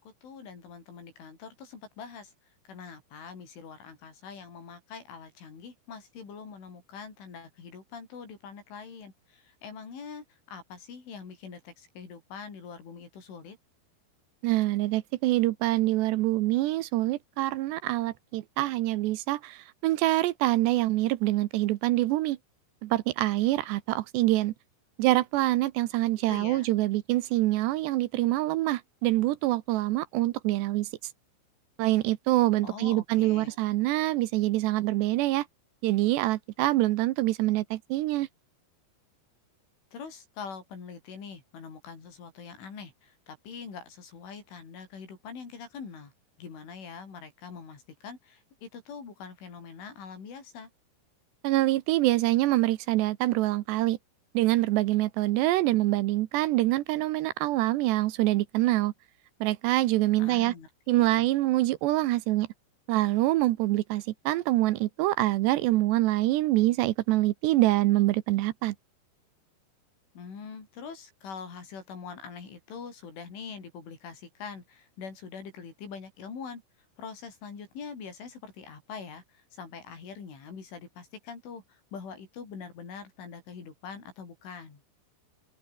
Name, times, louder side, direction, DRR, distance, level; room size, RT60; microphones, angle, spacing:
voice 1, 0.0-2.3 2.7-13.6 26.3-26.7 32.6-33.6 39.9-46.1 46.4-50.7 60.2-61.3 70.2-76.6 77.0-84.8, left 6 dB, 90° left, 8.7 m, -44 dB
voice 2, 14.4-22.4 22.8-24.5 25.0-30.9 31.8-35.5 35.8-38.3 51.4-54.0 54.3-58.9 59.4-60.5 60.9-62.5 62.9-68.7, right 17 dB, 75° right, 2.8 m, -25 dB
open air
omnidirectional pair, 5.4 m